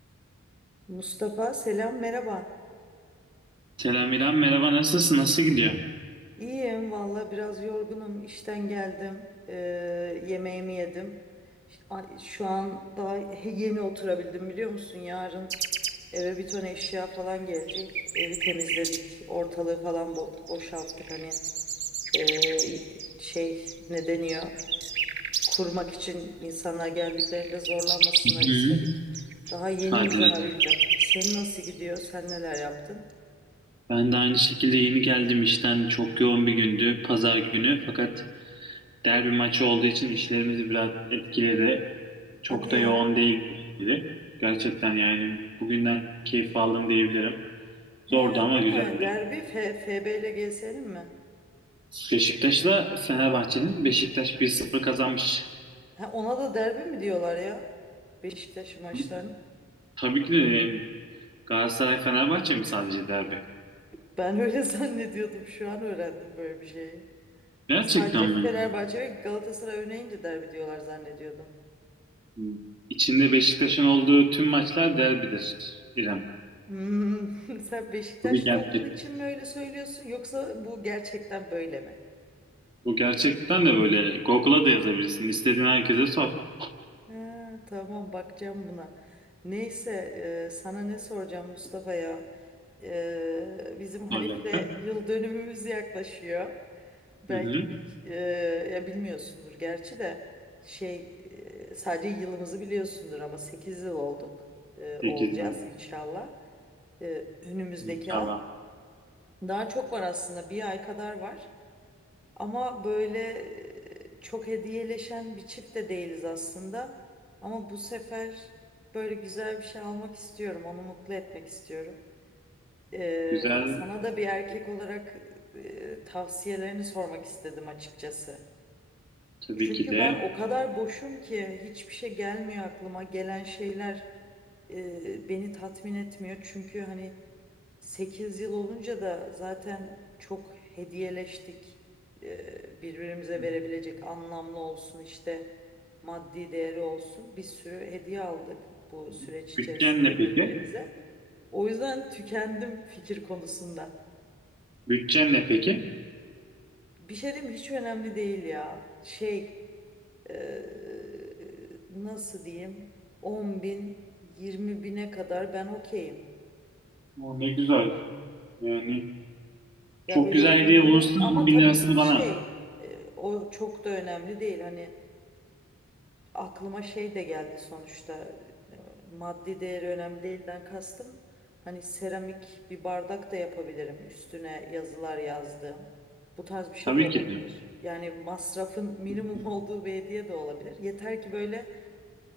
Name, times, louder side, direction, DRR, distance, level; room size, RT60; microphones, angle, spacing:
voice 1, 0.9-2.5 6.4-11.2 11.7-15.5 16.1-21.4 22.1-24.6 25.5-28.8 29.5-33.1 42.5-43.0 48.1-51.1 56.0-57.7 58.2-59.4 64.2-67.1 67.9-71.5 76.7-82.0 87.1-92.2 92.8-97.0 97.2-97.7 98.0-100.2 100.6-104.3 104.8-106.3 107.0-108.4 109.4-111.5 112.4-117.0 117.4-118.5 118.9-122.0 122.9-125.2 125.5-128.4 129.6-134.0 134.7-137.1 137.8-141.7 142.2-145.5 146.0-148.6 148.9-150.9 151.5-153.9 157.0-159.5 160.2-162.9 163.2-163.9 164.2-166.3 170.1-172.4 172.8-174.9 176.3-178.4 178.7-181.2 181.7-185.9 186.4-191.7, left 1 dB, 5° right, 4 dB, 1.2 m, -34 dB
voice 2, 3.8-5.8 28.2-28.8 29.9-30.3 33.9-38.1 38.4-41.8 42.4-43.4 43.8-44.0 44.4-47.3 48.1-49.1 51.9-55.5 58.9-59.0 60.0-60.8 61.5-63.4 67.7-68.5 72.4-72.6 73.0-76.2 78.2-78.6 82.8-86.3 86.6-86.7 94.1-94.6 97.3-97.7 105.0-105.5 107.8-108.4 123.3-123.8 129.5-130.2 149.1-149.2 149.6-150.5 154.9-155.8 167.2-167.9 168.6-169.0 170.1-172.2 186.9-187.4, right 2 dB, 25° right, 4 dB, 1.3 m, -24 dB
sound 1, 15.5-17.2 17.5-19.0 20.2-20.3 20.5-25.8 26.2-26.3 26.6-31.7 32.0-32.6, right 8 dB, 55° right, 1.1 m, -27 dB
28.0 x 19.0 x 7.8 m, 2.3 s
head